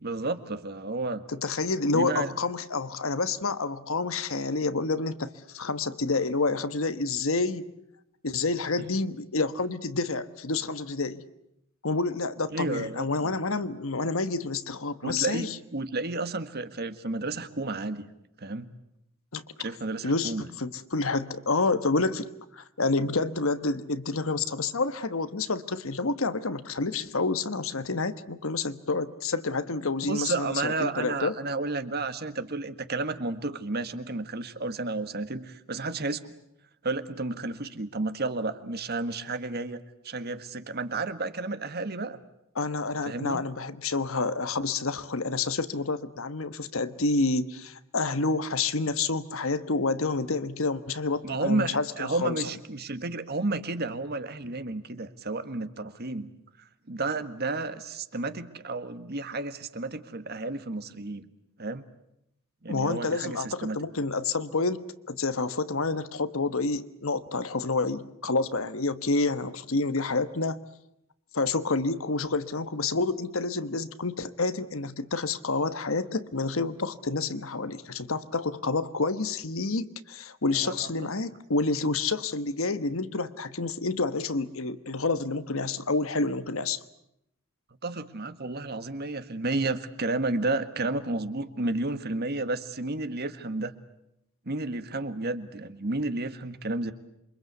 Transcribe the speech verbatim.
بالظبط فهو تتخيل اللي دي هو بقى. ارقام أرق... انا بسمع ارقام خياليه، بقول له يا ابني انت في خمسه ابتدائي، اللي هو خمسه ابتدائي ازاي ازاي الحاجات دي الارقام دي بتدفع في دوس خمسه ابتدائي؟ هم بيقولوا لا ده الطبيعي، ايوه وانا وانا وانا وانا ميت من الاستغراب ازاي. وتلاقيه وتلاقيه اصلا في في, في مدرسه حكومه عادي يعني، فاهم؟ تلاقيه في مدرسه فلوس حكومه. في, في كل حته. اه فبقول لك في يعني بجد بجد الدنيا كلها بتصعب. بس هقول لك حاجه برضه بالنسبه للطفل، انت ممكن على فكره ما تخلفش في اول سنه او سنتين عادي، ممكن مثلا تقعد تستمتع بحياتك متجوزين بص مثلا ما سنتين انا انا ثلاثه. انا هقول لك بقى، عشان انت بتقول انت كلامك منطقي ماشي، ممكن ما تخليش في اول سنه او سنتين، بس محدش هيسكت. هيقول لك انتوا ما بتخلفوش ليه؟ طب ما يلا بقى، مش ه- مش حاجه جايه مش حاجه جايه في السكه، ما انت عارف بقى كلام الاهالي بقى. انا انا انا انا فاهمني؟ ما بحبش أوي خالص التدخل. انا شفت الموضوع ده في ابن عمي، وشفت قد ايه اهله حاشرين نفسهم في حياته، وقد ايه هو متضايق من كده ومش عارف ما يبطل. انا هم مش عايز كده هم خالص. مش مش الفكره، هم كده، هم الاهل دايما كده سواء من الطرفين. ده ده سيستماتيك، او دي حاجه سيستماتيك في الاهالي في المصريين، فاهم؟ ما يعني هو هو انت دي حاجه لازم اعتقد انت سيستماتيك. ممكن ات سام بوينت في وقت معين انك تحط برضه ايه نقطه على الحروف، اللي هو ايه خلاص بقى يعني ايه اوكي احنا مبسوطين ودي حياتنا، فشكرا ليكم وشكرا لاهتمامكم. بس برضه انت لازم لازم تكون انت قادر انك تتخذ قرارات حياتك من غير ضغط الناس اللي حواليك، عشان تعرف تاخد قرار كويس ليك وللشخص اللي طبعا. معاك ولل- والشخص اللي جاي، لان انتوا اللي هتتحكموا في، انتوا اللي هتعيشوا ال- ال- الغلط اللي ممكن يحصل او الحلو اللي ممكن يحصل. اتفق معاك والله العظيم مية في المية في كلامك ده، كلامك مظبوط مليون في المية، بس مين اللي يفهم ده؟ مين اللي يفهمه بجد؟ يعني مين اللي يفهم كلام زي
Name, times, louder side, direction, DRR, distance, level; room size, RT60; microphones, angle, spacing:
voice 1, 0.0-1.2 1.9-2.3 8.8-8.9 12.5-13.4 15.0-18.1 18.4-18.7 19.6-20.5 30.0-36.2 36.8-42.2 43.1-43.4 51.2-56.3 56.9-61.3 61.6-61.9 62.6-63.8 80.6-81.1 87.8-93.7 94.4-96.9, right 2 dB, 50° right, 10 dB, 1.6 m, -32 dB
voice 2, 1.3-7.7 8.2-11.2 11.8-15.6 19.3-19.7 20.0-31.3 42.5-52.4 62.7-70.6 71.3-86.8, left 3 dB, 70° left, 12 dB, 1.3 m, -29 dB
28.0 x 24.5 x 8.2 m, 0.79 s
head